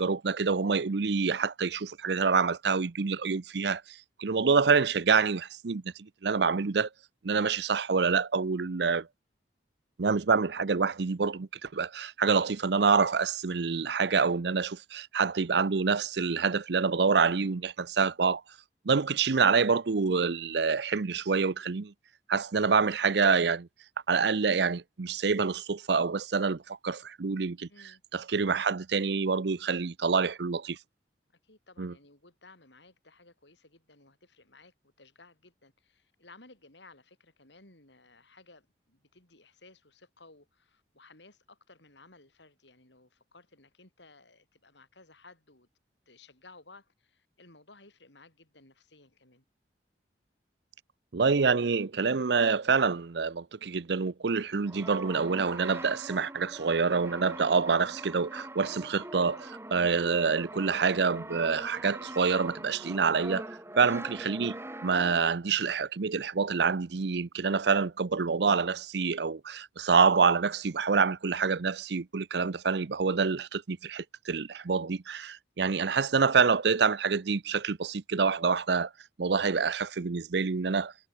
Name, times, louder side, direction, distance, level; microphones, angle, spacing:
voice 1, 0.0-6.9 7.2-9.1 10.0-18.4 18.9-21.9 22.3-23.7 24.1-27.7 28.1-30.8 31.8-31.9 51.1-63.5 63.8-78.9 79.2-80.9, right 5 dB, 65° right, 0.6 m, -27 dB
voice 2, 27.7-28.0 29.6-29.8 31.4-45.7 46.1-49.4, left 3 dB, 75° left, 7.7 m, -57 dB
Brass instrument, 54.6-65.5, right 1 dB, 15° right, 3.0 m, -43 dB
head